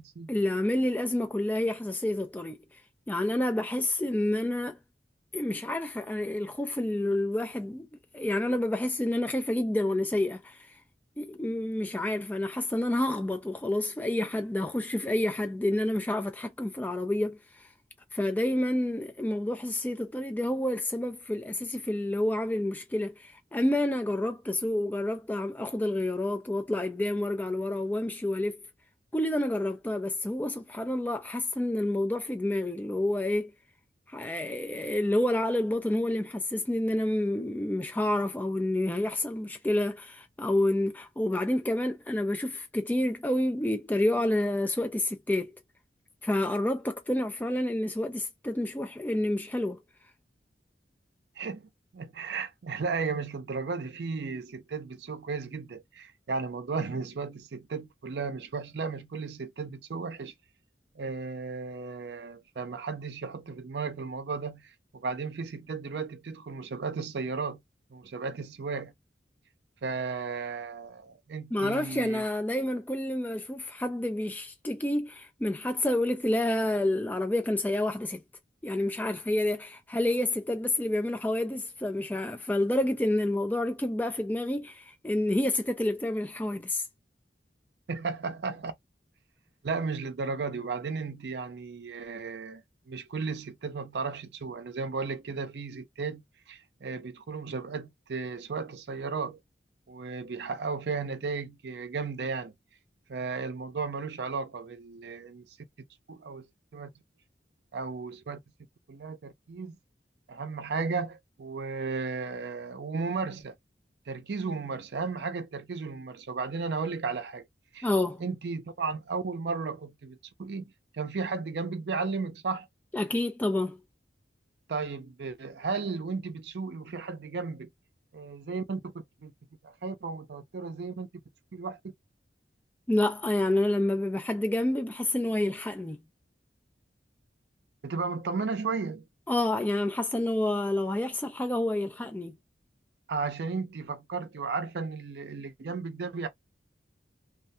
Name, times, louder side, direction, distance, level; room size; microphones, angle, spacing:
voice 1, 0.3-2.6 3.1-4.8 5.3-7.9 8.1-10.7 11.2-17.7 18.1-28.6 29.1-33.5 34.1-45.5 46.2-49.8 71.5-78.2 78.6-86.8 117.8-118.2 122.9-123.8 132.9-136.0 139.3-142.3, left 1 dB, 10° left, 0.3 m, -29 dB
voice 2, 51.4-60.3 61.0-67.6 67.9-68.9 69.8-72.2 87.9-88.7 89.6-96.2 96.5-99.4 99.9-102.5 103.1-105.5 106.1-106.5 106.7-106.9 107.7-108.4 108.9-109.8 110.3-113.6 114.1-117.5 117.7-117.9 118.2-120.6 120.9-122.7 124.7-127.7 128.1-128.9 129.2-129.3 129.6-131.1 131.5-131.8 137.8-139.0 143.1-146.3, right 4 dB, 70° right, 0.5 m, -34 dB
2.3 x 2.2 x 2.6 m
head